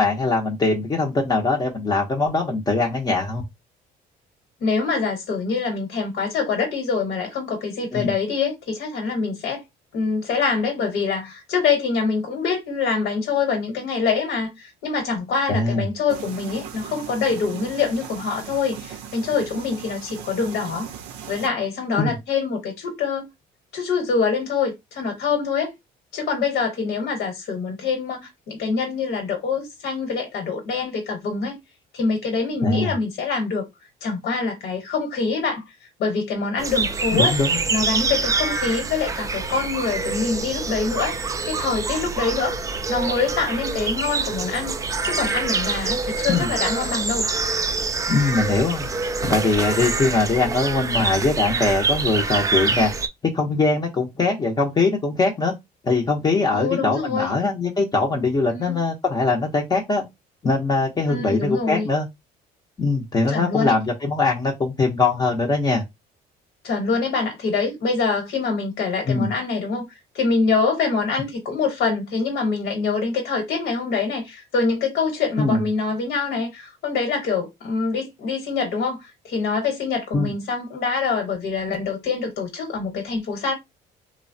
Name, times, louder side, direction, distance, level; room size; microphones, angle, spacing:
voice 1, 0.0-3.4 7.9-8.1 15.5-15.8 21.9-22.1 32.6-32.9 37.1-37.6 46.3-46.5 48.1-48.9 49.2-52.9 53.2-55.5 55.8-60.0 60.4-62.1 62.8-65.8 69.1-69.3 75.4-75.6 80.1-80.3, left 3 dB, 25° left, 0.6 m, -22 dB
voice 2, 4.6-9.6 9.9-20.9 21.3-23.3 23.7-25.7 26.1-31.6 31.9-33.7 34.0-37.4 37.7-41.2 41.4-42.6 42.9-44.7 45.0-47.3 56.5-57.3 58.5-58.8 61.1-61.9 63.3-63.8 66.6-83.5, left 4 dB, 75° left, 1.1 m, -25 dB
sound 1, 16.1-21.5, right 8 dB, 90° right, 0.5 m, -38 dB
sound 2, 36.6-53.1, right 4 dB, 20° right, 0.3 m, -25 dB
3.1 x 2.1 x 2.6 m
cardioid pair, 110°, 17 cm